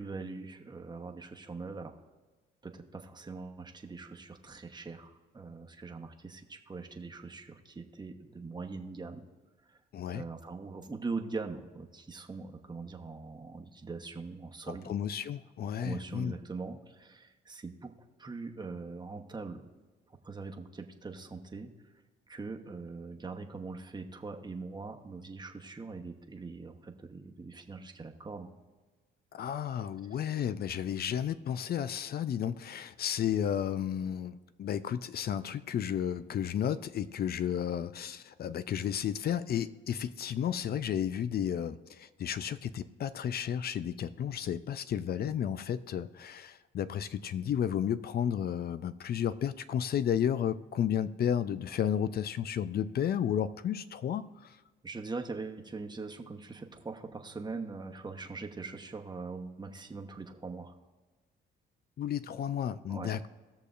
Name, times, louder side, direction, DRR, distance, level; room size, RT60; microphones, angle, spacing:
voice 1, 0.0-2.0 2.6-9.2 9.7-9.8 10.1-14.9 15.8-17.9 18.2-19.6 20.2-21.7 22.3-28.5 30.1-30.2 54.8-60.8 62.9-63.3, right 4 dB, 20° right, 3 dB, 1.1 m, -42 dB
voice 2, 9.9-10.2 14.9-16.3 29.3-54.5 62.0-63.3, left 9 dB, 50° left, 14 dB, 0.5 m, -32 dB
18.5 x 6.7 x 2.5 m, 1.3 s
cardioid pair, 90°, 20 cm